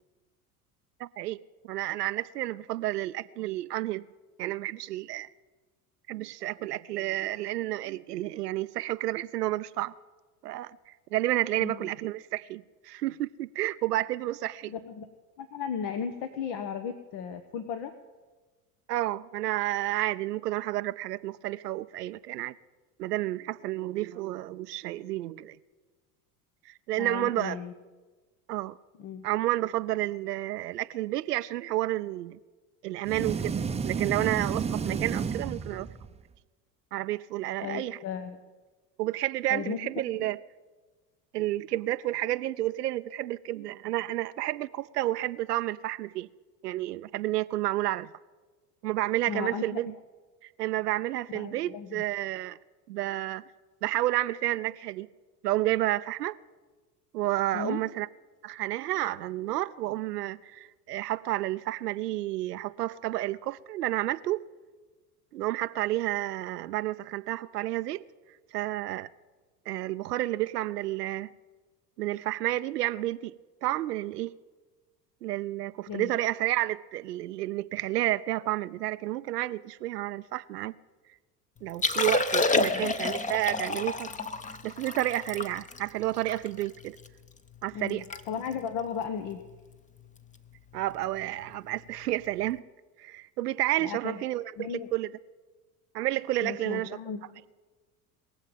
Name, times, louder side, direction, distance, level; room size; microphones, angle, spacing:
voice 1, 1.0-1.4 1.6-4.1 4.4-5.3 6.1-9.9 10.4-14.7 18.9-22.5 23.0-25.6 26.6-27.6 28.5-28.8 29.2-32.4 32.8-35.9 36.9-38.0 39.0-40.4 41.3-46.3 46.6-48.1 48.8-49.9 50.6-52.6 52.9-53.4 53.8-55.1 55.4-56.3 57.1-58.1 58.4-64.4 65.3-68.0 68.5-69.1 69.7-71.3 72.0-73.3 73.6-74.3 75.2-80.8 81.6-84.1 84.6-87.0 87.6-88.0 90.7-92.7 93.0-95.1 95.9-97.0, right 15 dB, 80° right, 0.6 m, -30 dB
voice 2, 11.6-11.9 14.7-15.1 15.4-17.9 27.0-27.7 29.0-29.3 37.6-38.4 39.5-39.8 40.2-40.3 49.3-49.8 51.3-52.0 57.5-57.8 75.9-76.1 82.6-82.8 87.7-89.4 93.8-94.2 94.6-94.9 96.4-97.5, left 7 dB, 55° left, 1.2 m, -35 dB
sound 1, 33.0-36.2, right 6 dB, 15° right, 0.6 m, -31 dB
Liquid, 81.7-87.1 87.5-87.6 87.9-88.2 88.5-88.7 89.3-89.5 91.0-91.1, left 3 dB, 15° left, 0.9 m, -29 dB
21.0 x 7.3 x 9.0 m
hypercardioid pair, 75°, 47 cm